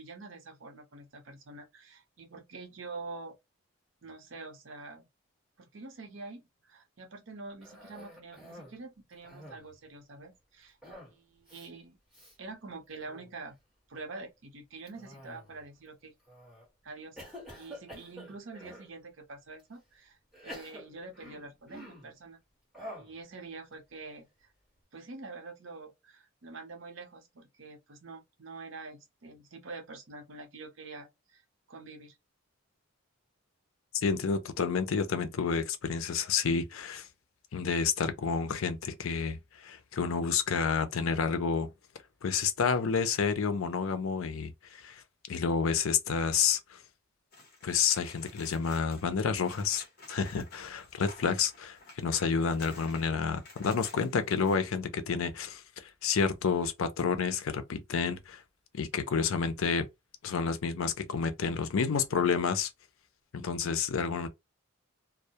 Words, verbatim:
brillando de esa forma con esta persona y por qué yo, no sé, o sea, por qué yo seguía ahí. Y aparte no, ni siquiera no teníamos, ni siquiera teníamos algo serio, ¿sabes? Y, y era como que la única prueba de que yo, que yo necesitaba para decir, ok, adiós. Y, sí, y incluso el día siguiente que pasó eso, eh, yo le pedí hablar con él en persona. Y ese día fue que, pues sí, la verdad lo, lo mandé muy lejos porque pues no, no era este el tipo de persona con la que yo quería convivir. Sí, entiendo totalmente. Yo también tuve experiencias así de estar con gente que, que uno busca tener algo pues estable, serio, monógamo y, y luego ves estas, pues hay gente que les llama banderas rojas, red flags, que nos ayudan de alguna manera a darnos cuenta que luego hay gente que tiene ciertos patrones que repiten y que curiosamente son las mismas que cometen los mismos problemas. Entonces, de alguna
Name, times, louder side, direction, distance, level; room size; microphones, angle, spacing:
voice 1, 0.0-3.3 4.0-5.0 5.6-10.8 11.1-12.0 12.4-13.6 13.9-16.1 16.8-17.2 17.5-22.4 22.9-24.5 24.9-31.4 31.7-32.2, right 3 dB, 70° right, 0.7 m, -46 dB
Cough, 7.6-8.8 9.1-9.8 10.8-11.2 11.5-11.7 12.1-12.3 12.9-13.3 14.9-15.7 16.3-16.6 17.2-18.9 19.6-19.7 20.3-22.1 22.7-23.2, equal, ahead, 1.1 m, -48 dB
voice 2, 33.9-37.1 37.5-41.7 42.2-45.0 45.3-46.8 47.6-58.4 58.7-59.9 60.2-62.7 63.3-64.3, left 5 dB, 80° left, 0.5 m, -30 dB
sound 1, 47.3-54.7 57.3-57.4, left 3 dB, 50° left, 0.9 m, -52 dB
2.2 x 2.0 x 2.7 m
head